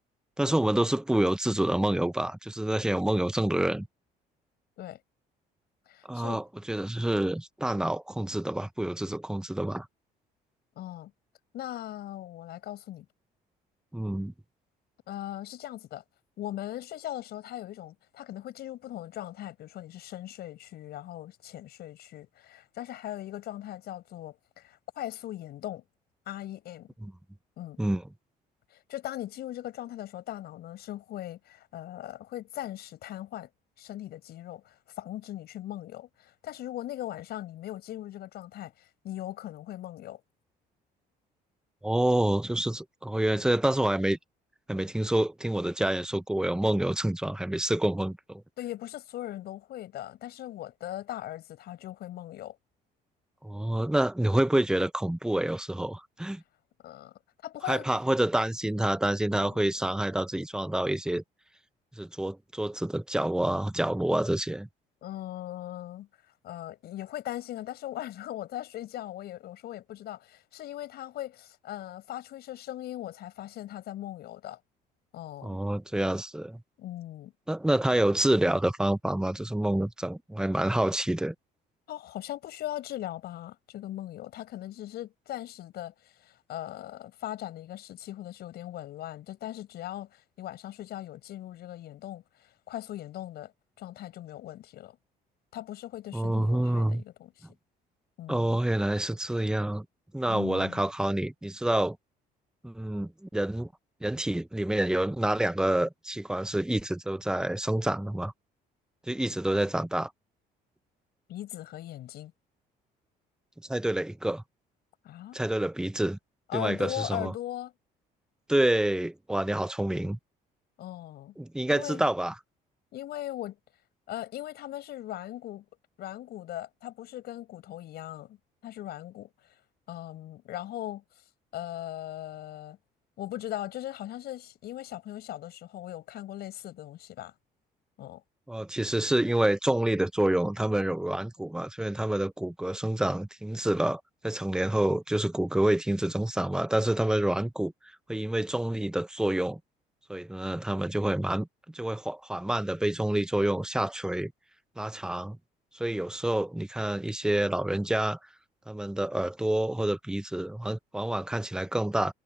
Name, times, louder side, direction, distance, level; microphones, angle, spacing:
voice 1, 0.4-3.9 6.1-9.9 13.9-14.3 27.0-27.1 27.8-28.0 41.8-44.2 44.7-48.4 53.4-56.4 57.7-61.2 62.0-64.7 75.4-76.6 77.5-81.3 96.1-97.0 98.3-99.8 100.1-102.0 102.6-103.7 104.0-108.3 109.1-110.1 113.7-114.4 115.3-116.2 116.5-117.3 118.5-120.2 121.4-122.3 138.5-147.7 148.1-149.6 150.1-151.5 151.7-154.3 154.8-155.4 155.7-158.2 158.7-162.1, right 1 dB, 5° right, 0.8 m, -28 dB
voice 2, 5.9-6.4 10.8-11.1 11.5-13.1 15.1-16.0 16.4-25.8 26.3-26.9 27.6-27.8 28.7-33.5 33.8-40.2 48.6-52.6 56.8-57.1 57.4-57.9 59.3-59.6 65.0-66.1 66.4-74.6 75.1-75.6 76.8-77.3 81.9-93.5 93.8-95.0 95.5-97.5 98.2-98.6 100.3-100.8 111.3-112.3 115.0-115.4 116.5-117.7 120.8-121.4 121.7-122.0 122.9-123.6 124.1-125.7 126.0-128.4 128.6-129.3 129.9-131.0 131.5-132.8 133.2-137.3 138.0-138.2, left 13 dB, 70° left, 7.3 m, -39 dB
cardioid pair, 110°, 17 cm